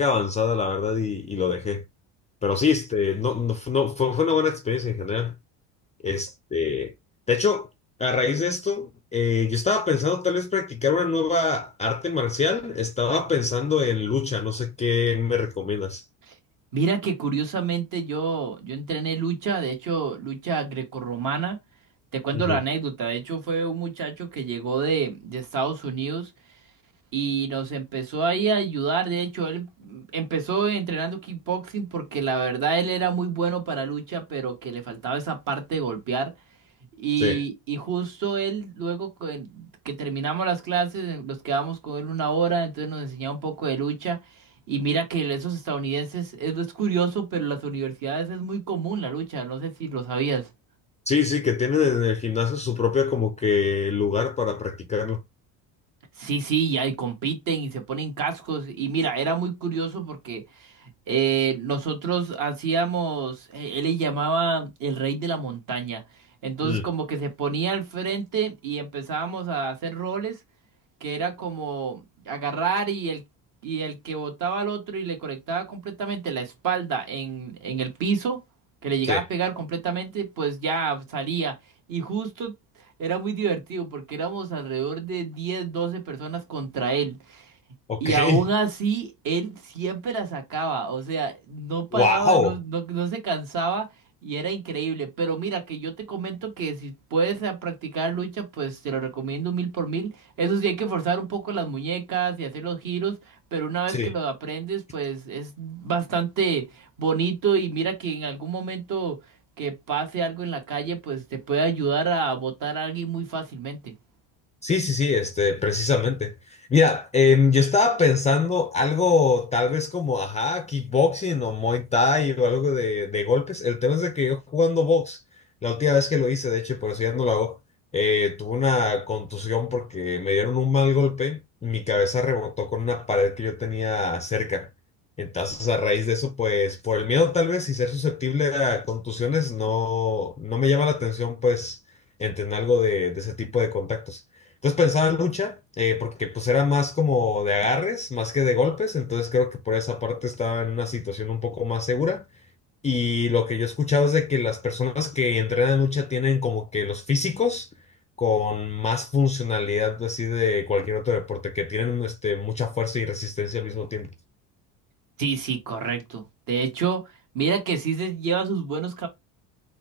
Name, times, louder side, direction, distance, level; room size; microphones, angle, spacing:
voice 1, 0.0-1.8 2.4-5.3 6.0-6.9 7.3-7.7 8.0-16.0 22.3-22.6 37.2-37.4 51.1-55.2 66.6-66.8 79.1-79.2 87.9-88.4 91.9-92.6 103.9-104.1 114.6-116.3 116.7-125.2 125.6-127.6 127.9-134.7 135.2-141.8 142.2-144.2 144.6-152.2 152.8-157.7 158.2-164.1, left 5 dB, 15° left, 0.4 m, -24 dB
voice 2, 16.7-21.6 22.1-26.3 27.1-36.3 37.0-44.2 44.7-50.5 56.2-60.7 61.1-66.0 66.4-70.4 71.0-73.2 73.6-78.4 78.8-81.6 81.9-82.5 83.0-87.5 88.0-93.9 94.2-109.2 109.6-113.9 165.2-167.0 167.3-169.1, right 5 dB, 50° right, 1.5 m, -27 dB
3.8 x 2.3 x 4.3 m
supercardioid pair, 110°, 41 cm